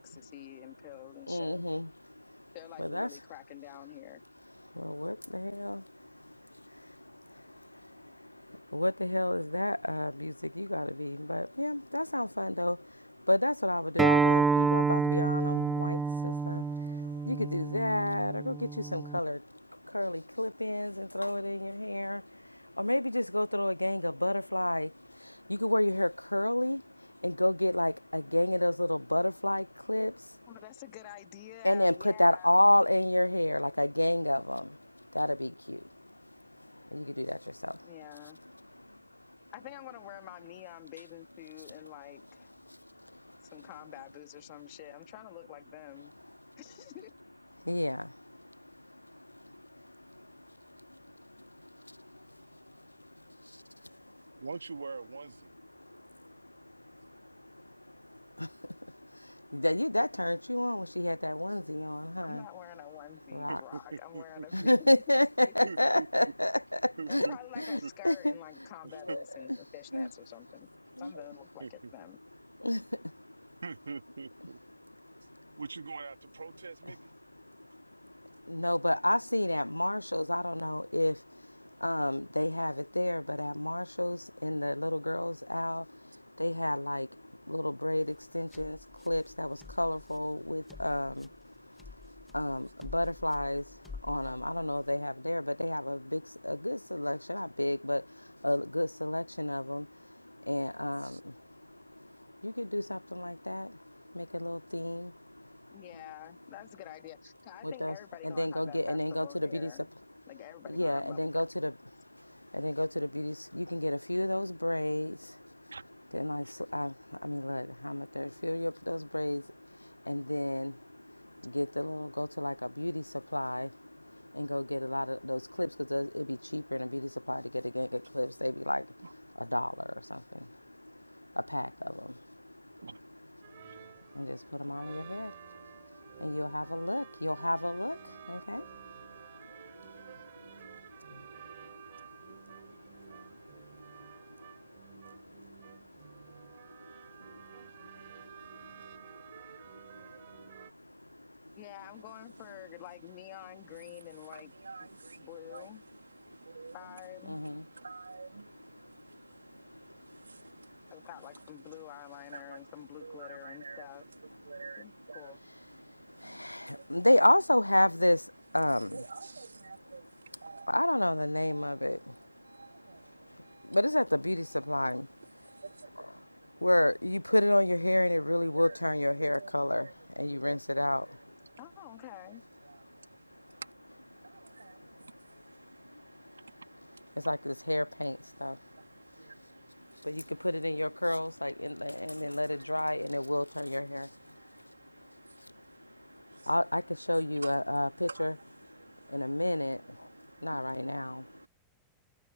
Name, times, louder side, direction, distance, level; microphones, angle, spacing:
voice 1, 0.0-1.6 2.5-4.2 30.5-32.7 37.8-38.4 39.5-42.5 43.4-46.1 46.6-47.1 62.2-65.0 65.4-65.5 67.1-71.7 71.9-72.2 105.7-109.9 110.3-111.4 151.6-154.5 155.2-155.8 156.7-157.4 160.9-164.0 164.8-165.4 181.6-182.4, left 19 dB, 50° left, 2.6 m, -48 dB
voice 2, 1.3-1.9 2.8-3.1 4.8-5.8 8.7-12.8 13.3-16.0 16.2-16.6 17.3-18.6 18.9-19.4 19.9-22.2 22.8-24.9 25.5-26.8 27.2-30.1 31.6-34.6 35.1-35.8 36.9-37.4 37.6-37.7 47.7-48.0 59.5-62.4 63.3-63.6 64.5-67.3 67.6-68.3 69.1-69.2 69.9-70.1 71.0-71.1 72.6-72.8 78.5-81.1 81.8-85.8 86.4-87.1 87.5-88.8 89.1-91.3 92.3-92.7 92.9-93.6 94.1-98.0 98.4-99.8 100.5-101.1 102.4-103.7 104.2-105.1 107.6-108.0 108.2-109.7 110.7-111.7 112.5-115.1 116.1-116.4 116.7-116.9 117.2-119.4 120.1-120.7 121.5-123.0 123.3-123.7 124.4-128.8 129.5-129.7 131.5-131.7 134.2-134.4 134.6-135.3 136.2-138.0 138.3-138.6 157.3-157.6 166.4-166.6 166.9-168.2 168.5-168.9 170.7-172.0 173.7-175.1 176.6-179.9 180.2-181.1 187.3-188.5 190.1-194.1 196.5-196.8 197.1-198.3 199.1-199.8 200.4-201.2, left 1 dB, 85° left, 0.5 m, -30 dB
Acoustic guitar, 14.0-19.2, right 4 dB, 15° right, 0.7 m, -28 dB
voice 3, 54.4-55.5 61.5-61.6 63.5-64.7 65.6-66.1 67.0-67.9 68.8-69.2 71.6-71.9 73.6-74.6 75.6-77.1 101.0-101.2 115.7-115.8 116.4-116.5 129.0-129.1 132.8-133.0 151.8-167.1 168.7-170.9 171.3-173.8 174.6-176.8 178.5-178.8 179.2-201.5, right 4 dB, 80° right, 3.4 m, -49 dB
sound 1, 88.0-94.9, left 4 dB, 15° left, 2.2 m, -51 dB
sound 2, 133.4-150.7, right 12 dB, 60° right, 7.6 m, -52 dB
figure-of-eight pair, 90°, 0 cm